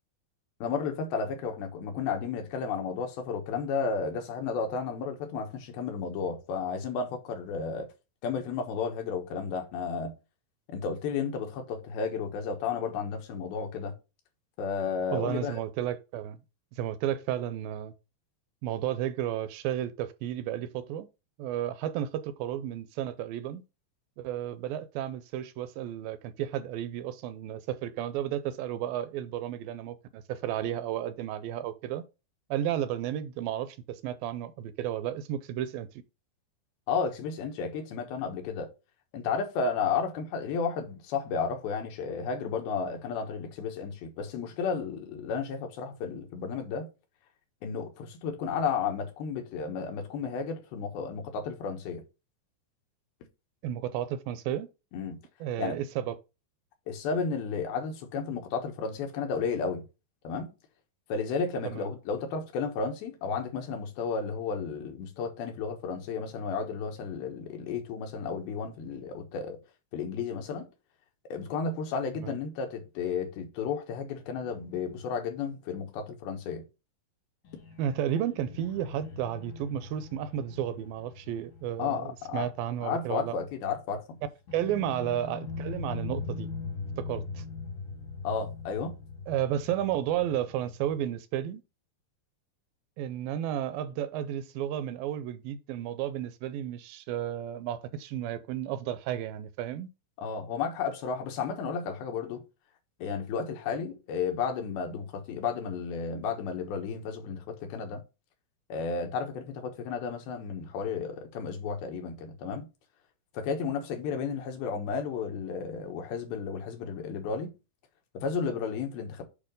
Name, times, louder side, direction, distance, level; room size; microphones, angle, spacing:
voice 1, 0.6-7.9 8.2-10.1 10.7-13.9 14.6-15.6 36.9-38.7 39.1-46.9 47.6-52.0 54.9-55.2 55.6-55.8 56.9-59.9 60.2-60.5 61.1-69.6 69.9-70.7 71.3-76.6 81.8-82.5 82.8-84.0 88.2-88.9 100.2-102.4 103.0-108.0 108.7-112.7 113.3-117.5 118.1-119.2, left 5 dB, 90° left, 3.2 m, -33 dB
voice 2, 15.1-16.4 16.7-17.9 18.6-21.1 21.4-23.6 24.2-32.0 32.5-35.9 53.6-54.7 55.4-56.2 61.7-61.9 72.2-72.4 77.8-83.4 84.5-86.5 87.0-87.4 89.3-91.6 93.0-99.9, right 11 dB, 80° right, 2.2 m, -32 dB
sound 1, 77.5-82.9 83.2-83.3 84.5-91.0, left 4 dB, 70° left, 3.8 m, -41 dB
8.4 x 2.8 x 5.2 m
omnidirectional pair, 4.2 m